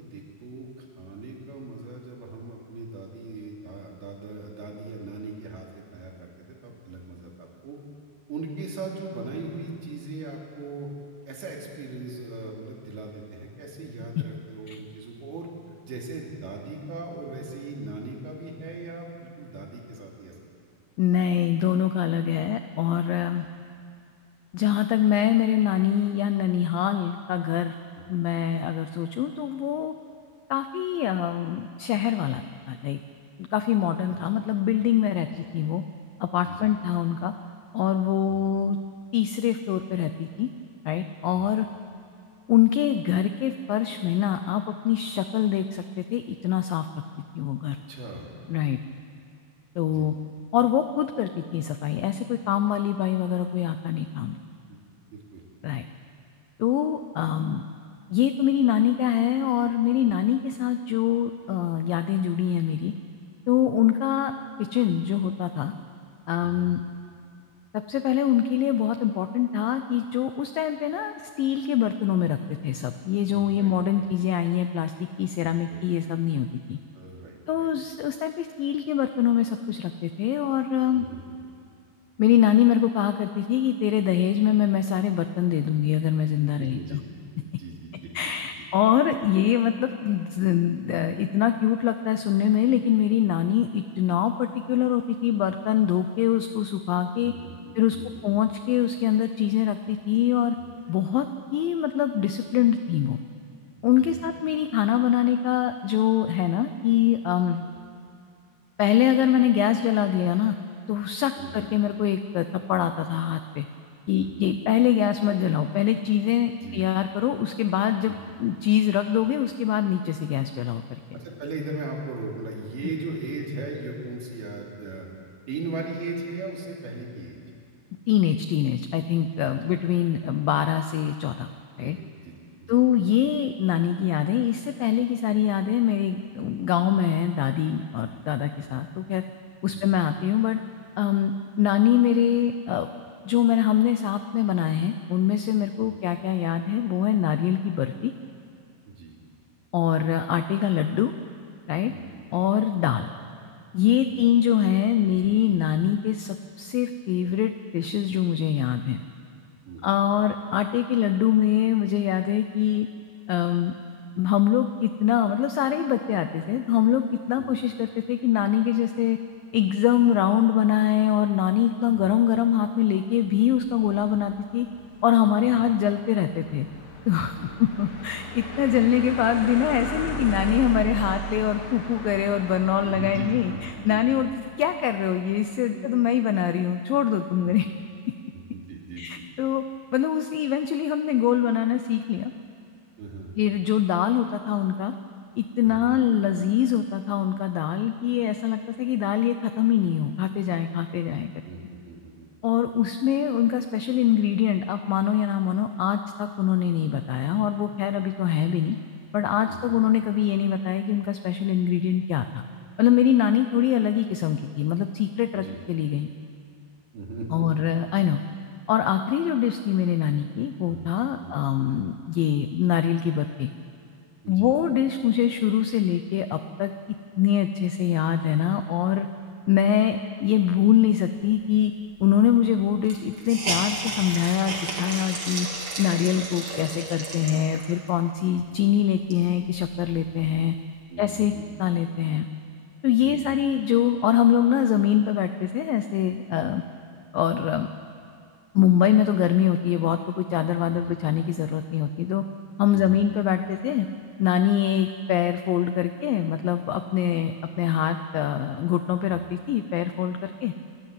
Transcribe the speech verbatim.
देखो, खाने का मज़ा जब हम अपनी दादी दा, दादा दादी या नानी के हाथ से खाया करते थे तब अलग मज़ा था। वो उनके साथ जो बनाई हुई चीज़ें आपको ऐसा एक्सपीरियंस मतलब दिला देते हैं, कैसे याद रखते हो उन चीज़ों को? और जैसे दादी का और वैसे ही नानी का भी है, या बिल्कुल दादी के साथ ही ऐसा था? नहीं, दोनों का अलग है। और अ, जहाँ तक मैं मेरे नानी या ननिहाल का घर मैं अगर सोचूँ तो वो काफ़ी अ, शहर वाला था, लाइक काफ़ी मॉडर्न था, मतलब बिल्डिंग में रहती थी वो, जी, अपार्टमेंट था उनका। और वो तीसरे फ्लोर पे रहती थी, राइट? और उनके घर के फर्श में ना आप अपनी शक्ल देख सकते थे, इतना साफ रखती थी वो घर, अच्छा, राइट? तो जी, और वो खुद करती थी सफाई, ऐसे कोई काम वाली बाई वगैरह कोई आता नहीं था उनके, जी, बिल्कुल, राइट? तो अम, ये तो मेरी नानी का है। और मेरी नानी के साथ जो अ, यादें जुड़ी हैं मेरी, तो उनका किचन जो होता था, अम, सबसे पहले उनके लिए बहुत इम्पोर्टेंट था कि जो उस टाइम पे ना स्टील के बर्तनों में रखते थे सब। ये जो ये राइट, मॉडर्न चीज़ें आई हैं, प्लास्टिक की, सिरेमिक राइट, की, ये सब नहीं होती थी। राइट, तो उस उस टाइम पे स्टील के बर्तनों में सब कुछ रखते थे। और अ, हम्म, मेरी नानी मेरे को कहा करती थी कि तेरे दहेज में मैं मैं सारे बर्तन दे दूँगी अगर मैं ज़िंदा रही तो। जी, जी, जी, जी, जी, और ये मतलब ज़िन अ, इतना क्यूट लगता है सुनने में, लेकिन मेरी नानी इतना पर्टिकुलर होती थी, बर्तन धो के, उसको सुखा के, हम्म, फिर उसको जी, पोंछ के उसके अंदर चीज़ें रखती थी। और बहुत ही मतलब डिसिप्लिन्ड थी वो। उनके जी, साथ मेरी खाना बनाने का जो है ना कि अम पहले अगर मैंने गैस जला दिया ना, तो सक हम्म, करके मेरे को एक थप्पड़ आता था हाथ पे कि ये पहले गैस मत जलाओ, पहले चीज़ें जी, तैयार करो, उसके बाद जब जी। चीज़ रख दोगे, उसके बाद नीचे से गैस जलाओ करके। अच्छा, पहले इधर मैं आपको रोकूँगा। ये जो एज है, ये कौन-सी अ अ, टीन वाली एज है या उससे पहले की as? Teenage teenage I think अच्छा, बिटवीन बारह से चौदह, राइट? ओके, जी, तो जी, ये नानी की यादें। इससे पहले की सारी यादें मेरे गाँव में हैं, दादी और दादा के साथ, तो ख़ैर उस पे मैं आती हूँ। बट अम, नानी मेरे अ, जो मैंने हमने साथ में बनाए हैं, उनमें से मेरे को क्या-क्या याद है, वो है नारियल की बर्फ़ी जी, और आटे का लड्डू, राइट? हुँ, और दाल। ये तीन जो हैं मेरी नानी के सबसे फ़ेवरेट डिशेज़ जो मुझे याद हैं। हुँ, हुँ, और आटे के लड्डू में मुझे याद है कि अम, हम लोग कितना मतलब सारे ही बच्चे आते थे, तो हम लोग कितना हुँ, कोशिश करते थे कि नानी के जैसे एकदम राउंड बनाएँ। और नानी इतना गरम-गरम हाथ में लेके भी उसका गोला बनाती थी, और हमारे हाथ जलते रहते थे। तो इतना जलने के बाद भी ना, ऐसा नहीं कि नानी हमारे हाथ ले और फू-फू करे और बरनौल लगाए, जी, नहीं। नानी बोलती थी, "क्या कर रहे हो ये? इससे अच्छा तो मैं ही बना रही हूँ, छोड़ दो तुम मेरे।" जी, जी, जी। तो मतलब उसी इवेंचुअली हमने गोल बनाना सीख लिया। हाँ, हाँ। फिर जो दाल होता था उनका, इतना जी, लज़ीज़ होता था उनका दाल कि ऐसा लगता था कि दाल ये ख़त्म ही नहीं हो, खाते जाएँ, खाते जाएँ हुँ, करके। हुँ, हुँ, हुँ, हुँ। और उसमें उनका स्पेशल इंग्रीडिएंट, आप मानो या ना मानो, आज तक उन्होंने नहीं बताया। और वो ख़ैर अभी तो है भी नहीं, बट आज तक उन्होंने कभी ये नहीं बताया कि उनका स्पेशल इंग्रीडिएंट क्या था। मतलब मेरी नानी थोड़ी अलग ही किस्म की थी, मतलब सीक्रेट रख जी। के चली गईं। हुँ, हुँ, हुँ, और हुँ। I know. और आखिरी जो डिश थी मेरी नानी की, वो था हुँ, अम, ये नारियल की बर्फ़ी। जी, वो डिश मुझे शुरू से लेके अब तक इतने अच्छे से याद है ना। और मैं ये भूल नहीं सकती कि उन्होंने मुझे वो डिश इतने प्यार से समझाया, सिखाया कि नारियल को कैसे करते हैं, फिर कौन-सी चीनी लेते हैं कि शक्कर लेते हैं, जी, कैसे जी, कितना लेते हैं। तो ये जी, सारी जो, और हम लोग ना ज़मीन पे बैठते थे ऐसे अ, और मुंबई में तो गर्मी होती है बहुत, तो कोई चादर-वादर बिछाने की ज़रूरत नहीं होती, तो हम जी, ज़मीन पे बैठते थे। नानी एक पैर फ़ोल्ड करके, मतलब अपने अपने हाथ अ, घुटनों पे रखती थी, पैर फ़ोल्ड करके,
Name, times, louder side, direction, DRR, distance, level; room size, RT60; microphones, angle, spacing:
voice 1, 0.0-5.7 5.9-7.8 8.3-10.9 11.3-15.5 15.8-20.4 23.2-23.5 28.0-28.1 35.3-35.4 36.5-36.7 38.3-38.4 41.3-41.4 47.9-48.4 48.6-48.7 49.9-50.1 54.7-54.8 55.1-55.4 66.4-66.7 73.3-74.1 75.4-75.8 76.9-77.7 80.9-81.2 86.6-87.0 87.3-88.1 88.6-88.7 97.2-98.2 100.6-100.9 103.8-104.3 107.6-107.8 111.4-111.7 114.1-114.6 116.6-116.8 118.1-118.2 121.1-125.1 125.5-127.4 129.4-129.7 131.8-132.0 132.2-132.8 138.0-138.1 138.6-138.7 139.6-139.9 145.8-145.9 148.9-149.2 151.8-152.2 154.2-154.3 159.7-159.9 167.3-167.6 171.9-172.1 175.4-175.7 177.3-177.5 182.8-184.3 185.7-185.9 187.4-187.6 188.3-189.2 193.0-193.4 195.6-196.0 201.4-202.3 209.4-209.7 215.3-215.6 216.9-217.5 220.6-220.8 221.2-221.3 224.2-224.5 240.9-241.4 243.0-243.3 250.6-251.0 252.7-253.0 259.1-259.2, right 3 dB, 85° right, -1 dB, 5.4 m, -38 dB
voice 2, 21.0-23.5 24.5-27.8 28.1-29.9 30.5-33.0 33.4-35.3 35.5-35.8 36.2-37.3 37.7-38.8 39.1-40.5 40.9-41.7 42.5-46.9 47.4-47.8 48.5-48.8 49.8-50.1 50.5-54.4 55.6-55.8 56.6-57.6 58.1-62.9 63.5-64.3 64.6-65.7 66.3-66.8 67.7-72.4 72.6-74.9 75.2-76.8 77.5-81.1 82.2-87.0 88.2-97.3 97.8-100.6 100.9-101.3 101.5-103.2 103.8-107.6 108.8-110.6 110.9-113.7 114.1-118.1 118.4-121.0 128.1-131.5 131.8-132.0 132.7-139.2 139.6-140.6 141.0-142.9 143.3-148.1 149.7-151.1 151.7-151.9 152.3-153.1 153.7-159.0 159.8-162.9 163.3-163.7 164.2-169.2 169.5-174.7 175.0-176.7 177.1-184.3 184.6-187.7 189.0-189.6 189.9-192.3 193.4-194.9 195.4-201.3 202.4-208.8 209.1-212.4 212.8-216.1 217.3-218.2 218.7-223.5 224.3-226.7 227.2-229.1 229.5-231.7 232.0-235.5 235.8-240.6 241.0-241.3 241.6-242.3 242.8-246.6 247.1-247.7 248.5-252.2 252.6-253.9 254.2-260.5, left 11 dB, 90° left, 10 dB, 2.0 m, -23 dB
sound 1, 173.2-185.4, right 1 dB, 60° left, 3.3 m, -37 dB
Hiss, 232.0-232.1 232.3-232.4 232.8-237.9 238.4-238.5 238.9-240.3, right 2 dB, 35° right, 3.6 m, -33 dB
29.0 x 14.0 x 9.1 m, 2.4 s
omnidirectional pair, 4.9 m